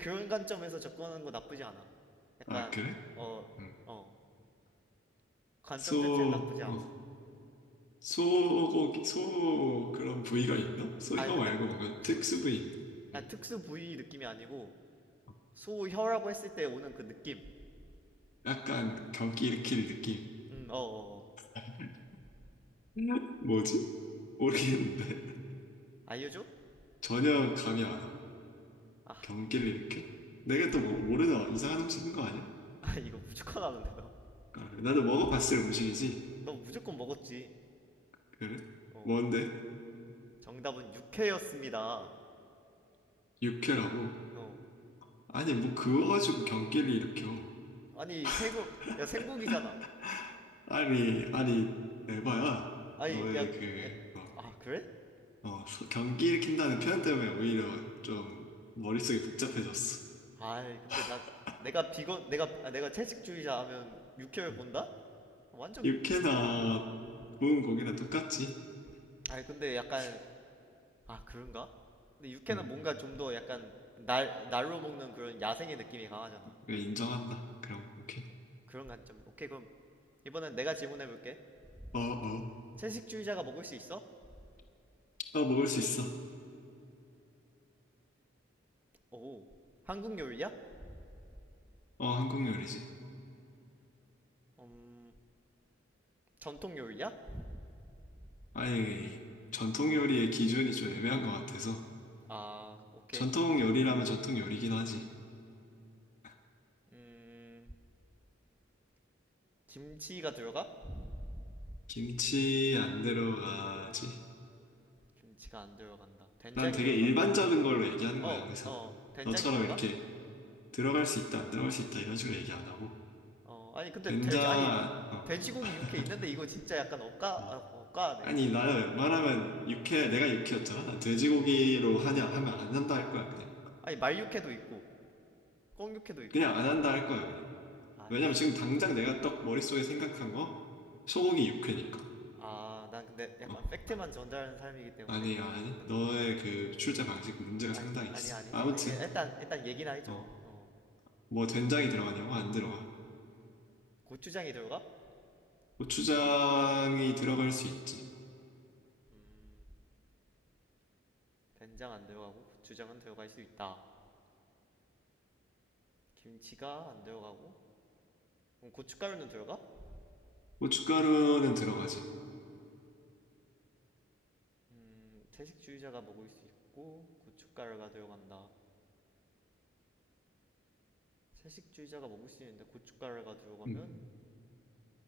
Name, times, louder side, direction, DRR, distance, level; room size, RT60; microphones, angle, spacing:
voice 1, 0.0-1.8 2.5-2.7 3.2-3.5 3.9-4.1 5.6-6.7 11.2-11.5 12.0-12.2 13.1-14.7 15.6-17.4 20.5-21.2 26.1-26.4 29.1-29.3 32.8-34.1 36.4-37.5 38.9-39.1 40.4-42.1 44.3-44.6 47.9-48.7 49.0-49.7 53.0-53.5 53.8-53.9 54.4-54.8 60.4-61.2 61.6-64.9 65.5-65.9 69.2-70.2 71.1-71.7 72.2-73.7 74.0-76.5 78.7-79.7 80.2-81.3 82.8-84.0 89.1-89.4 89.9-90.5 90.8-90.9 94.6-95.1 96.4-97.6 102.3-102.8 103.1-103.3 106.9-107.7 109.7-111.3 115.2-117.1 118.2-119.8 123.5-124.7 125.3-128.3 133.8-134.8 135.8-136.5 138.0-138.2 142.4-145.3 145.8-145.9 147.7-150.7 152.6-152.8 154.1-154.8 159.1-159.4 161.6-163.8 166.2-167.5 168.6-169.6 174.7-176.3 176.8-177.1 177.6-178.5 181.4-182.6 183.0-184.0, right 1 dB, 10° right, 8 dB, 0.8 m, -41 dB
voice 2, 2.5-2.9 3.6-3.7 5.8-6.8 8.0-12.8 13.1-13.2 18.4-20.2 21.5-21.9 23.0-23.8 24.4-25.2 27.0-28.1 29.2-30.0 30.5-32.5 34.5-36.2 38.4-38.6 39.0-39.5 43.4-44.1 45.3-47.4 48.2-48.5 48.8-49.0 49.5-49.6 50.0-50.4 50.7-51.7 52.1-52.6 53.1-54.3 55.4-58.5 58.8-60.0 60.9-61.1 65.8-66.8 67.4-68.5 72.5-72.6 76.7-78.2 81.9-82.5 85.3-86.1 92.0-92.8 98.5-99.2 99.5-101.8 103.1-105.0 106.2-106.3 111.9-114.2 116.6-118.7 119.2-120.0 120.7-122.9 124.1-125.2 125.6-126.0 128.2-133.5 136.3-137.4 138.1-140.5 141.1-142.0 143.5-143.6 145.1-149.0 150.1-150.2 151.3-152.8 155.9-158.0 170.6-172.0 183.6-183.8, left 2 dB, 40° left, 5 dB, 1.0 m, -32 dB
26.0 x 21.0 x 5.7 m, 2.7 s
head